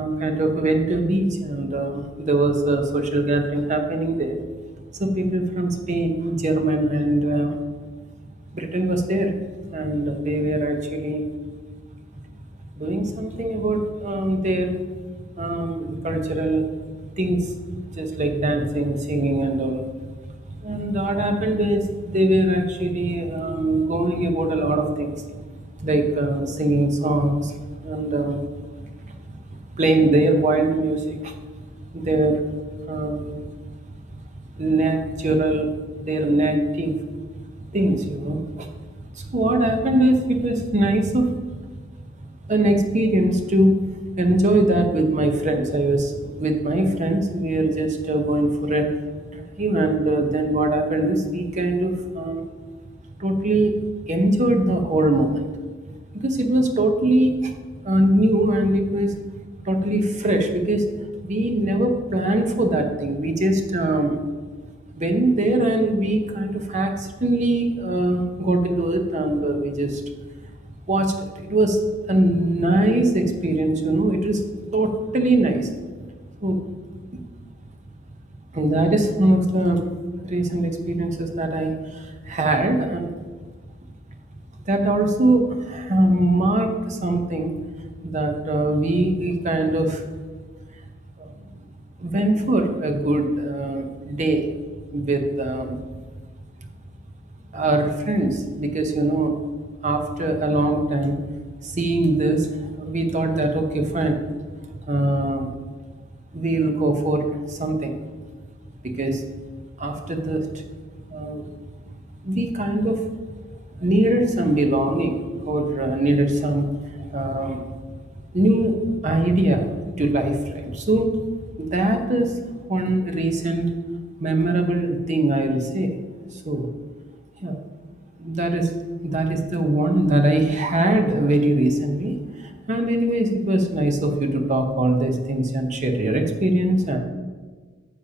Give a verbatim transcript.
kind of went to beach, and uh, there was a social gathering happening there. So people from Spain, German, and uh, Britain was there, and they were actually doing something about um, their um, cultural things, just like dancing, singing, and all. And what happened is they were actually um, going about a lot of things, like uh, singing songs and um, playing their wild music, their um, natural, their native things, you know. So what happened is it was nice of an experience to enjoy that with my friends. I was with my friends. We are just uh, going for a drive, and uh, then what happened is we kind of um, totally enjoyed the whole moment because it was totally uh, new and it was totally fresh because we never planned for that thing. We just um, went there and we kind of accidentally uh, got into it, and uh, we just watched it. It was a nice experience, you know. It was totally nice. So that is one of the recent experiences that I had. And that also um, marked something that uh, we, we kind of went for a good uh, day with um, our friends, because you know after a long time seeing this we thought that okay, fine, uh, we'll go for something, because after that uh, we kind of needed some belonging, or uh, needed some uh, new idea to life, right? So that is one recent memorable thing I will say. So yeah, that is that is the one that I had very recently. And anyways, it was nice of you to talk all these things and share your experience. And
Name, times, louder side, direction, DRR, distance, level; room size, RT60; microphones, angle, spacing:
voice 1, 0.0-4.4 5.0-7.5 8.5-9.3 9.7-11.2 12.8-14.7 15.4-16.7 17.2-20.1 20.6-25.2 25.8-28.4 29.0-29.4 29.7-31.4 31.9-32.4 32.9-33.5 34.5-35.7 36.0-36.9 37.3-37.4 37.7-38.7 39.1-41.4 42.5-43.7 44.2-48.9 49.3-52.4 53.2-53.7 54.0-55.5 56.1-57.5 57.8-59.1 59.6-60.9 61.2-64.2 65.0-70.0 70.9-71.8 72.1-74.4 74.7-75.7 76.4-76.6 77.1-77.2 78.5-79.8 80.2-83.1 84.7-87.5 88.0-90.0 91.2-91.5 92.0-94.5 94.9-95.8 97.5-99.3 99.8-101.2 101.6-104.2 104.8-105.6 106.3-108.0 108.8-109.2 109.8-110.5 111.1-111.5 112.2-113.0 113.8-116.7 117.0-117.6 118.3-118.7 119.0-119.7 120.0-121.1 121.6-122.3 122.7-123.7 124.2-126.0 126.4-126.7 127.4-127.6 128.2-128.7 129.0-137.1, right 1 dB, 40° right, 5 dB, 0.8 m, -22 dB
9.8 x 6.7 x 2.8 m, 1.4 s
head